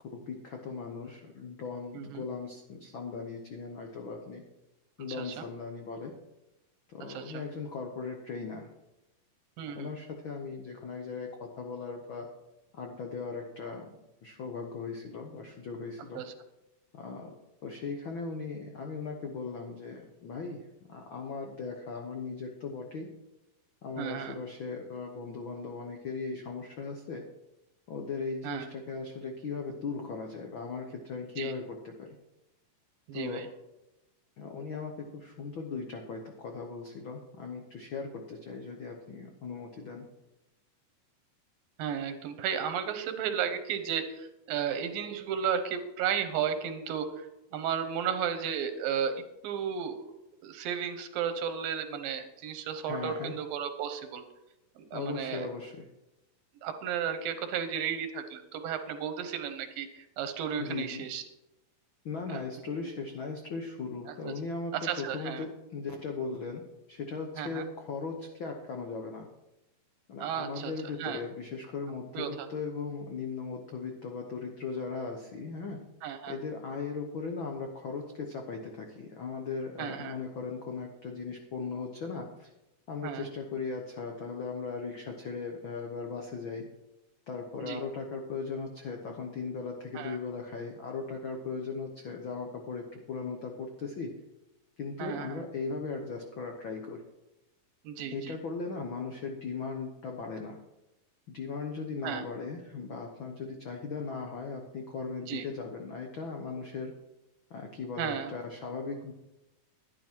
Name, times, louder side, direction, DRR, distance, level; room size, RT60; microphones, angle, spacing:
voice 1, 0.1-4.4 5.0-6.1 6.9-8.7 9.7-12.3 12.7-13.9 14.2-16.2 16.9-17.4 17.6-23.1 23.8-27.2 27.9-32.2 33.1-33.4 34.4-40.1 52.9-53.3 54.9-55.9 60.6-61.1 62.0-66.6 66.9-69.3 70.1-75.8 76.3-82.5 82.9-86.7 87.3-94.1 94.8-97.0 98.0-100.6 101.3-106.9 107.5-109.1, left 4 dB, 85° left, 3 dB, 1.1 m, -38 dB
voice 2, 1.9-2.3 5.1-5.4 7.1-7.4 9.6-9.9 16.2-16.3 24.0-24.4 28.4-28.7 31.4-31.5 33.1-33.5 41.8-50.0 50.4-54.2 54.9-55.5 56.6-61.2 62.3-62.4 64.1-64.3 64.8-65.4 67.4-67.6 70.2-70.7 71.0-71.2 72.1-72.5 76.0-76.4 79.8-80.2 83.0-83.3 87.6-87.8 90.0-90.2 95.0-95.4 97.8-98.3 102.0-102.2 105.3-105.4 108.0-108.3, right 8 dB, 90° right, 9 dB, 2.9 m, -34 dB
11.0 x 11.0 x 4.5 m, 0.95 s
omnidirectional pair, 3.9 m